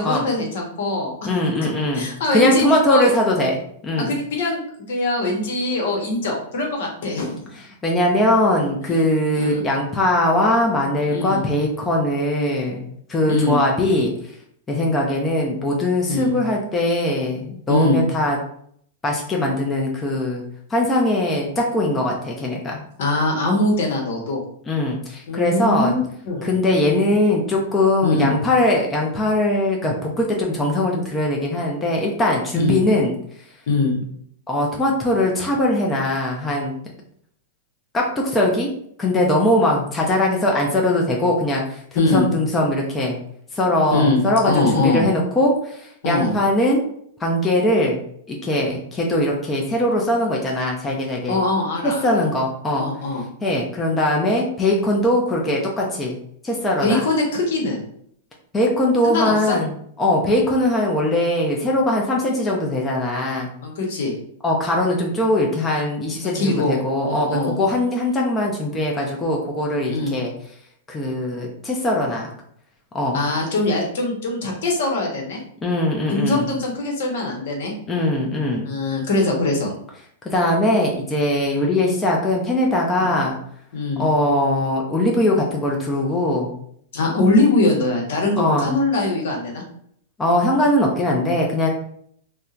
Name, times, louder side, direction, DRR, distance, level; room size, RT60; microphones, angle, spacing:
voice 1, 0.0-1.2 1.5-1.7 1.9-2.6 2.9-3.1 4.0-4.6 4.9-7.5 8.8-9.0 9.4-9.6 11.1-11.4 13.3-13.6 16.1-16.3 17.7-18.0 23.0-24.4 25.3-26.5 28.0-28.3 32.5-32.8 33.7-34.0 41.9-42.3 43.9-45.0 46.0-46.3 51.3-52.2 52.7-53.2 56.8-57.8 59.0-59.6 63.6-64.1 66.3-66.8 67.1-67.5 69.9-70.2 73.1-75.4 76.1-77.7 78.6-79.7 83.0-83.2 83.7-84.1 86.9-89.6, left 2 dB, 65° left, 0 dB, 0.9 m, -22 dB
voice 2, 1.3-2.0 2.3-3.6 3.8-4.1 7.8-14.1 14.7-18.4 19.0-20.4 20.7-22.8 24.7-25.9 26.4-33.1 34.5-36.7 37.9-38.7 39.0-43.2 43.5-46.8 47.2-48.0 48.3-51.4 51.8-52.8 53.4-56.1 56.4-57.0 58.5-63.5 64.4-70.3 70.9-72.3 72.9-73.2 75.6-76.5 77.9-78.7 80.2-83.4 84.0-86.5 88.4-88.7 90.2-91.7, left 1 dB, 15° left, -1 dB, 0.5 m, -21 dB
2.7 x 2.1 x 2.4 m, 0.66 s
hypercardioid pair, 125°, 0 cm